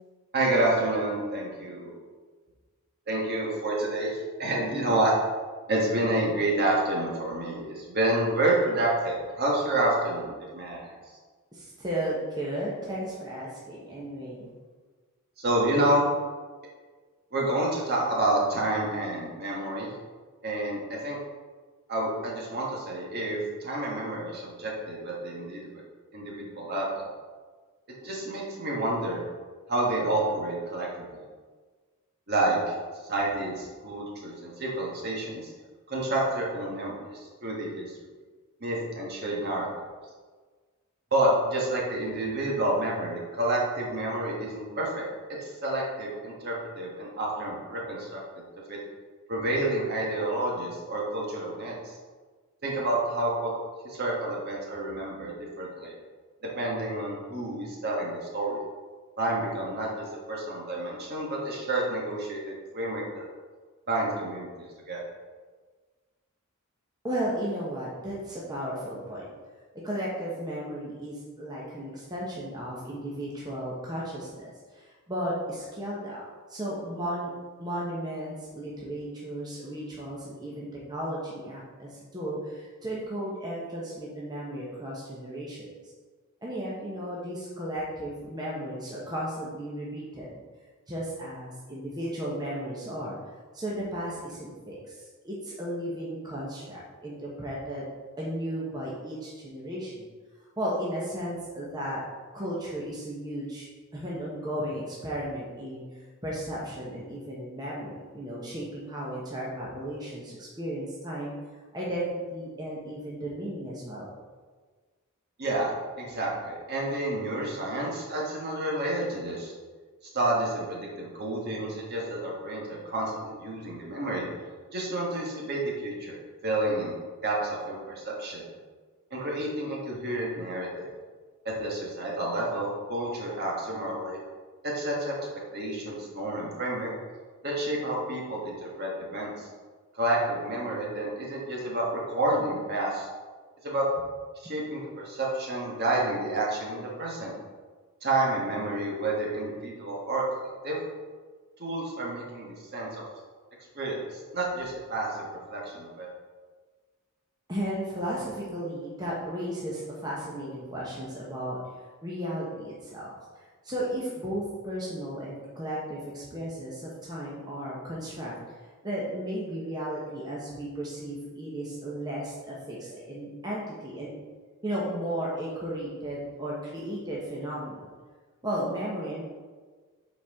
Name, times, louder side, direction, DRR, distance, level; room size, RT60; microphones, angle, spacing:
voice 1, 0.3-2.0 3.1-5.1 5.7-10.9 15.4-16.0 17.3-19.9 20.4-21.2 21.9-25.8 26.1-27.1 28.0-29.2 29.7-31.2 32.3-32.7 33.1-35.5 35.9-38.0 38.6-39.9 41.1-45.0 45.4-48.2 48.7-48.8 49.3-51.9 52.6-53.5 53.8-55.9 56.5-58.6 59.2-63.2 63.9-64.5 64.9-65.0 115.4-119.5 120.1-124.2 124.7-126.9 127.2-128.5 129.1-130.9 131.4-134.2 134.6-135.1 135.5-136.9 137.4-139.5 139.9-143.1 143.6-143.9 144.4-147.3 148.0-150.8 151.6-153.0 153.7-156.1, right 1 dB, 45° right, -3 dB, 1.4 m, -29 dB
voice 2, 11.5-14.5 67.0-69.2 69.8-76.2 76.5-77.3 77.6-85.7 86.4-90.4 90.9-97.8 98.2-100.1 100.6-102.0 102.3-103.7 103.9-105.8 106.2-111.3 111.7-114.1 144.4-144.5 157.5-161.6 162.0-168.3 168.8-174.1 174.6-177.9 178.4-179.3, right 1 dB, 20° right, -6 dB, 1.0 m, -34 dB
8.0 x 4.4 x 3.6 m, 1.4 s
head